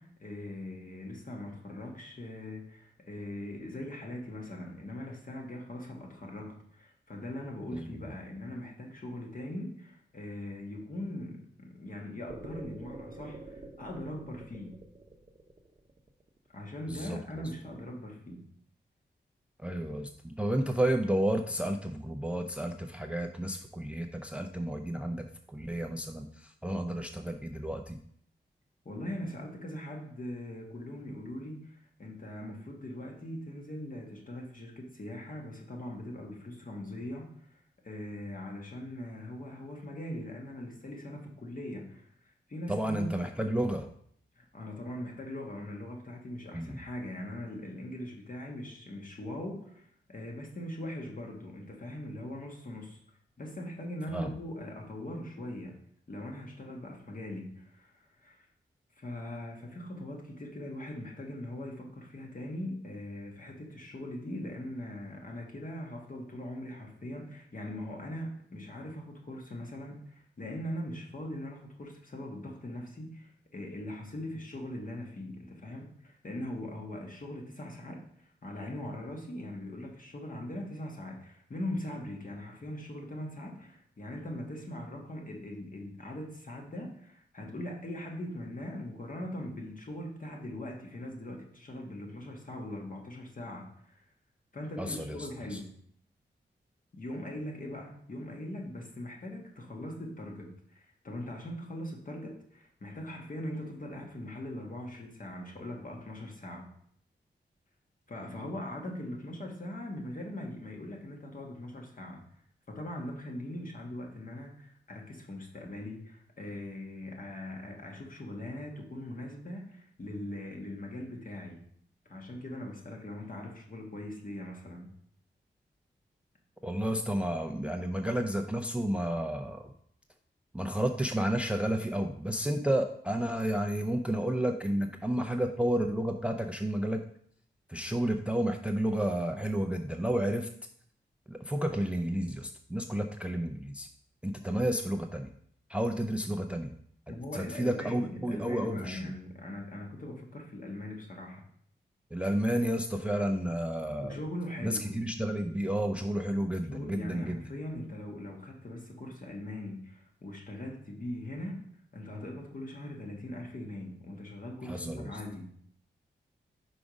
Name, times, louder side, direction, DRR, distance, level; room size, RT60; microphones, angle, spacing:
voice 1, 0.0-14.8 16.5-18.5 28.8-43.2 44.4-53.0 53.4-55.8 56.1-58.5 59.0-94.0 94.5-95.7 96.9-106.7 108.1-112.2 112.7-121.6 122.0-124.9 147.1-151.4 154.0-155.0 156.7-161.6 161.9-165.5, left 1 dB, 45° left, 1 dB, 1.6 m, -41 dB
voice 2, 7.7-8.1 16.9-17.2 19.6-28.0 42.7-43.9 46.5-46.8 54.1-54.3 94.8-95.6 126.6-129.6 130.5-137.0 137.7-140.5 141.3-143.9 144.2-145.3 145.7-146.7 147.1-149.1 152.1-154.1 154.6-157.4 164.6-165.1, right 1 dB, 5° right, 5 dB, 0.5 m, -31 dB
sound 1, 12.3-16.5, right 2 dB, 30° right, 0.8 m, -47 dB
5.0 x 4.9 x 5.2 m, 0.65 s
cardioid pair, 70°, 19 cm